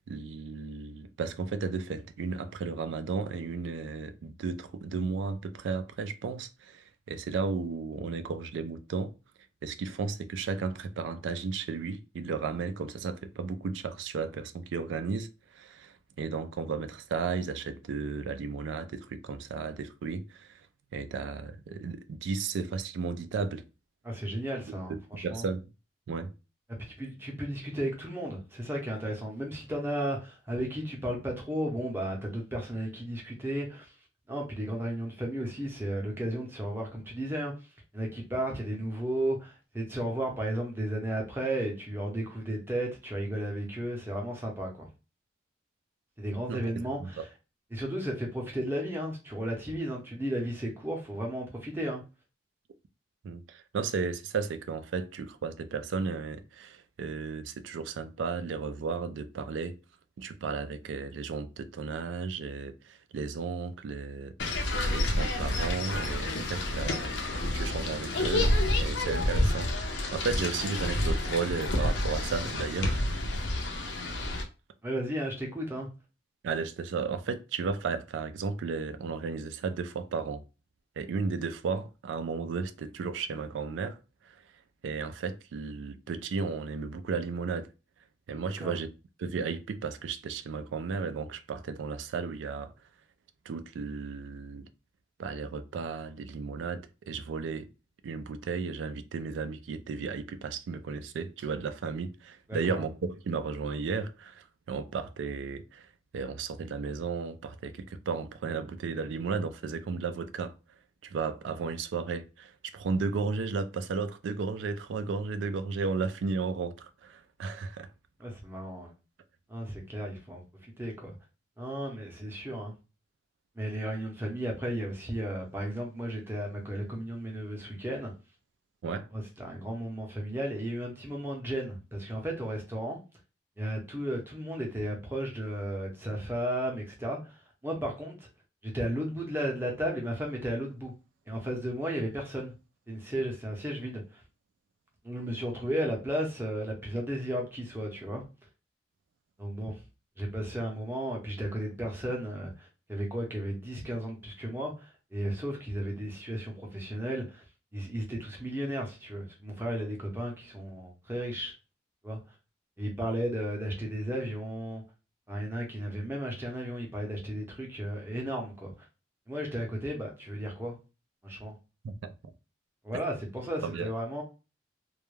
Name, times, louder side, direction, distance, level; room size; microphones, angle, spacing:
voice 1, 0.1-9.1 9.6-20.7 20.9-23.6 25.2-25.6 26.1-26.3 46.5-46.6 47.0-47.2 53.2-59.8 60.2-64.3 64.9-67.1 67.5-73.2 76.4-80.4 81.0-84.0 84.2-84.4 84.8-87.7 88.3-88.9 89.2-92.7 93.5-94.7 95.2-97.7 98.0-105.9 106.1-110.5 111.0-117.9 128.8-129.1 171.8-172.1 173.6-173.9, right 5 dB, 85° right, 0.3 m, -34 dB
voice 2, 24.0-25.4 26.8-33.9 34.3-37.5 37.9-44.9 46.2-47.2 47.7-52.0 74.8-75.9 88.6-88.7 102.5-102.8 118.2-118.9 119.5-120.4 120.8-121.1 121.6-122.7 123.6-128.1 129.1-133.0 133.6-138.3 138.6-140.9 141.3-142.5 142.9-144.2 145.0-148.2 149.4-149.8 150.2-157.4 157.7-161.5 162.0-162.2 162.8-164.8 165.3-168.7 169.3-170.8 171.2-171.5 172.8-174.2, right 1 dB, 10° right, 0.6 m, -34 dB
sound 1, 64.4-74.4, left 1 dB, 75° left, 0.5 m, -29 dB
2.3 x 2.1 x 3.1 m
head